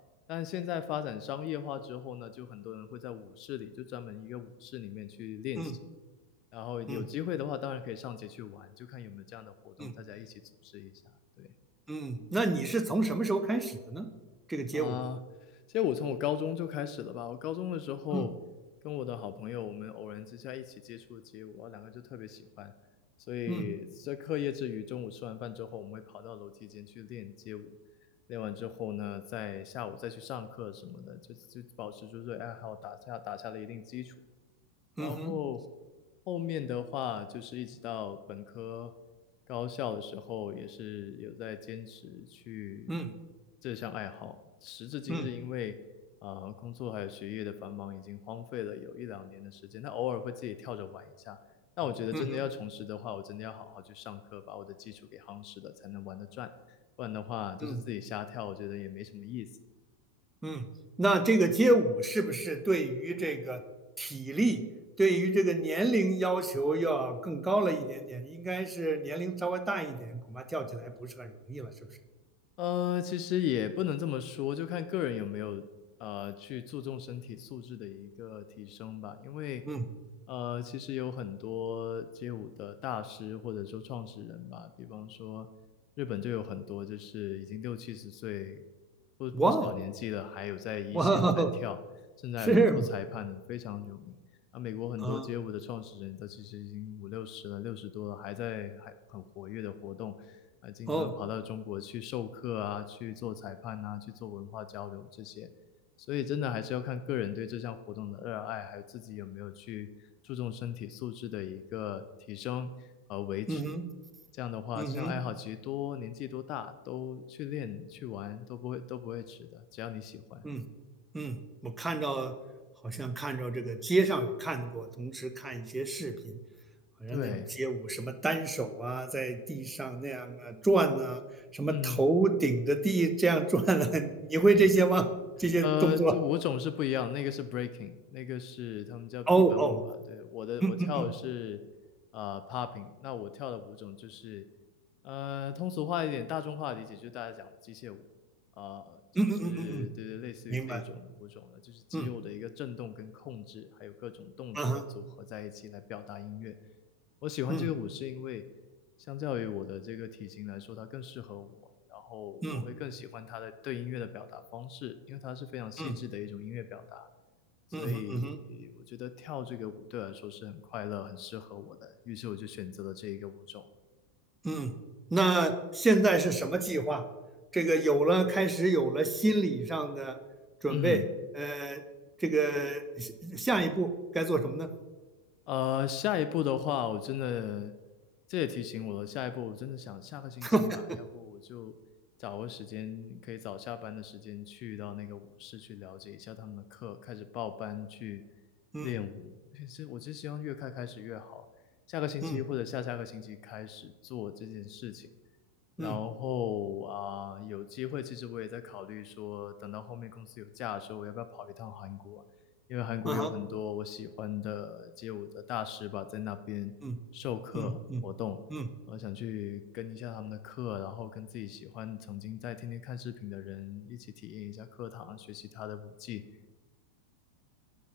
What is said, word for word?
但现在发展商业化之后呢，就很多人会在舞室里就专门一个舞室里面去练习。嗯。然后有机嗯。会的话，当然可以上街去玩，就看有没有这样的活动，大嗯。家一起组织一下，对。嗯，那你是从什么时候开始的呢？这个街舞？啊，街舞从我高中就开始了吧。我高中的时嗯。候跟我的好朋友，我们偶然之下一起接触了街舞，然后两个就特别喜欢。所以嗯。在课业之余，中午吃完饭之后，我们会跑到楼梯间去练街舞。练完之后呢，在下午再去上课什么的，就就保持住这爱好，打下打下了一定基础。然嗯哼。后后面的话，就是一直到本科高校的时候，也是有在坚持去嗯。这项爱好。时至今日，因嗯。为，啊，工作还有学业的繁忙，已经荒废了有一两年的时间，但偶尔会自己跳着玩一下。但我觉得真的要嗯哼。重拾的话，我真的要好好去上课，把我的基础给夯实了，才能玩得转。不然的话，就是自己嗯。瞎跳，我觉得也没什么意思。嗯，那这个街舞是不是对于这个体力，对于这个年龄要求要更高了一点点，应该是年龄稍微大一点，恐怕跳起来不是很容易了，是不是？呃，其实也不能这么说，就看个人有没有，呃，去注重身体素质的一个提升吧。因为，嗯。呃，其实有很多街舞的大师或者说创始人吧，比方说日本就有很多就是已经六七十岁，不不少年哇哦！纪了，还有在一哇线在哦！跳，甚至还有做是。裁判的，非常有名。而美国很多街啊。舞的创始人，他其实已经五六十了，六十多了，还在还很活跃地活动，还经常跑哦。到中国去授课啊，去做裁判啊，去做文化交流这些。所以真的还是要看个人对这项活动的热爱，还有自己有没有去注重身体素质的一个提升和维持。嗯哼，这样的话，这项爱好嗯哼。其实多年纪多大，都去练去玩，都不会都不会迟的，只要你喜欢。嗯，嗯，我看到好像看着这个街上有看过，同时看一些视频，好像那种对。街舞什么单手啊，在地上那样啊转啊，什么嗯。头顶着地这样转啊，你会这些吗？这些动呃，这舞作？种是不一样，那个是 breaking，那个是他们叫哦，基本舞吧，哦。对。我的我跳的嗯嗯嗯。是，呃，popping，那我跳的舞种就是，呃，通俗化一点，大众化理解就是大家讲的机械舞。啊，就嗯嗯嗯嗯嗯，是对对，类似于明白。这种舞种的，就是肌肉的嗯。一个震动跟控制，还有各种动啊哈。作组合在一起来表达音乐。我喜欢这个舞嗯。是因为相较于我的这个体型来说，它更适合我，然后我会更嗯。喜欢它的对音乐的表达方式，因为它是非常细致的嗯。一种音乐表达。所嗯哼嗯哼。以我觉得跳这个舞对我来说是很快乐，很适合我的，于是我就选择了这一个舞种。嗯，那现在是什么计划？这个有了开始有了心理上的准嗯。备，呃，这个下下一步该做什么呢？呃，下一步的话，我真的这也提醒我了，下一步我真的想下个星期吧，要不我就找个时间，可以早下班的时间去到那个舞室去了解一下他们的课，开始报班去练嗯。舞。其实我就希望越快开始越好，下个星期或者嗯。下下个星期开始做这件事情。然嗯。后，啊，有机会其实我也在考虑说，等到后面公司有假的时候，我要不要跑一趟韩国。因为韩国有很啊哈。多我喜欢的街舞的大师吧，在那边嗯，授课嗯嗯，活动。嗯。我想去跟一下他们的课，然后跟自己喜欢曾经在天天看视频的人一起体验一下课堂，学习他的舞技。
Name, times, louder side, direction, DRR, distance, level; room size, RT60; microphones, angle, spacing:
voice 1, 0.3-5.9 6.5-10.3 10.6-10.9 11.4-11.5 14.7-15.2 15.7-18.3 18.8-22.7 23.3-27.7 28.3-34.1 35.0-35.6 36.3-38.9 39.5-43.0 43.6-45.8 46.2-51.4 51.8-56.5 57.0-59.5 72.6-75.7 76.0-79.6 80.3-85.5 86.0-88.6 89.2-91.8 92.2-94.2 94.5-105.5 106.1-109.9 110.2-113.8 114.3-120.4 127.1-127.5 131.7-132.0 135.6-141.6 142.1-144.4 145.0-148.0 148.6-156.5 157.2-158.4 159.1-167.1 167.7-173.7 180.7-181.1 185.5-187.7 188.3-190.8 191.1-191.8 192.2-198.2 198.8-201.5 201.9-205.1 205.8-212.2 212.7-216.7 217.1-218.4 218.9-226.2, left 11 dB, 40° left, 12 dB, 0.3 m, -38 dB
voice 2, 11.9-14.1 14.5-15.0 18.1-18.2 23.5-23.6 35.0-35.3 42.9-43.1 45.1-45.3 52.1-52.4 57.6-57.8 60.4-60.6 61.0-63.6 64.0-64.6 65.0-71.7 79.7-79.8 89.3-89.7 90.9-91.5 92.5-92.9 95.0-95.2 100.9-101.1 113.5-113.8 114.8-115.1 120.4-120.6 121.1-122.3 122.8-126.4 127.0-131.2 131.5-135.1 135.4-136.1 139.3-139.8 140.6-141.0 149.2-149.9 150.5-150.8 151.9-152.1 154.5-154.8 157.5-157.7 162.4-162.6 165.8-166.0 167.7-168.4 174.4-174.7 175.1-177.0 177.5-180.2 180.6-181.0 181.3-181.8 182.2-184.7 190.4-191.0 198.7-198.9 202.2-202.4 205.8-205.9 213.1-213.3 216.8-217.0 217.5-218.0 218.5-218.7, right 2 dB, 10° right, 8 dB, 0.5 m, -29 dB
5.3 x 4.8 x 5.9 m, 1.2 s
figure-of-eight pair, 90°, 0 cm